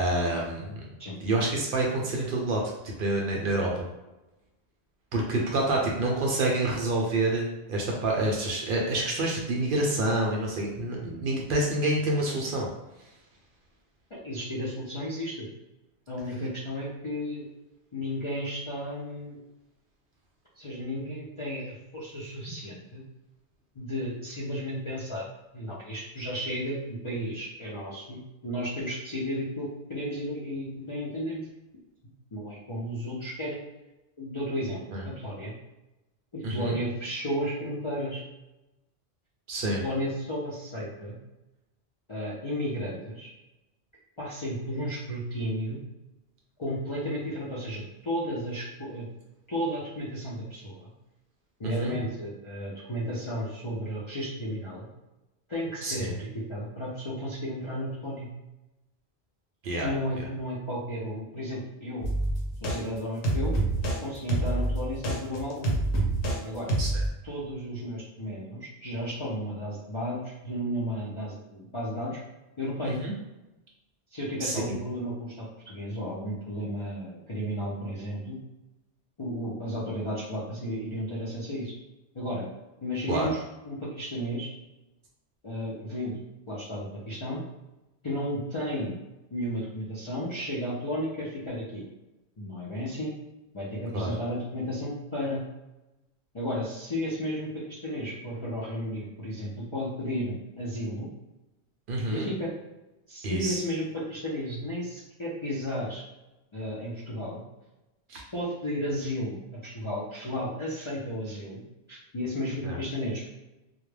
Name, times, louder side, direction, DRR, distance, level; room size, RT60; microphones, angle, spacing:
voice 1, 0.0-0.8 1.2-2.7 3.0-3.8 5.1-12.7 34.9-35.1 36.4-36.8 39.5-39.8 51.6-51.9 55.8-56.1 59.6-59.9 66.8-67.0 72.8-73.1 74.4-74.6 83.1-83.3 93.9-94.1 101.9-102.3 103.2-103.6 108.1-108.2 112.7-112.8, right 2 dB, 60° right, -1 dB, 0.6 m, -28 dB
voice 2, 14.1-15.5 16.1-17.4 17.9-19.4 20.6-23.0 23.7-25.2 25.5-31.4 32.3-33.6 34.2-35.5 36.3-38.2 39.6-41.2 42.1-43.3 44.2-45.8 46.6-49.1 49.5-50.9 51.6-54.9 55.5-58.3 59.8-62.1 62.6-63.5 64.0-65.7 66.4-66.8 67.2-72.2 72.6-73.0 74.1-78.4 79.2-81.7 82.1-82.5 82.8-84.5 85.4-86.2 86.5-87.4 88.0-89.0 89.3-91.9 92.4-93.1 93.5-95.4 96.3-101.1 102.1-102.5 103.1-106.0 106.5-107.4 108.3-111.6 111.9-113.3, equal, 40° left, -8 dB, 0.4 m, -33 dB
sound 1, 62.0-62.8 63.2-64.0 64.3-66.4 66.7-67.1, right 2 dB, 80° left, 0.9 m, -27 dB
2.3 x 2.1 x 3.2 m, 1.0 s
omnidirectional pair, 1.1 m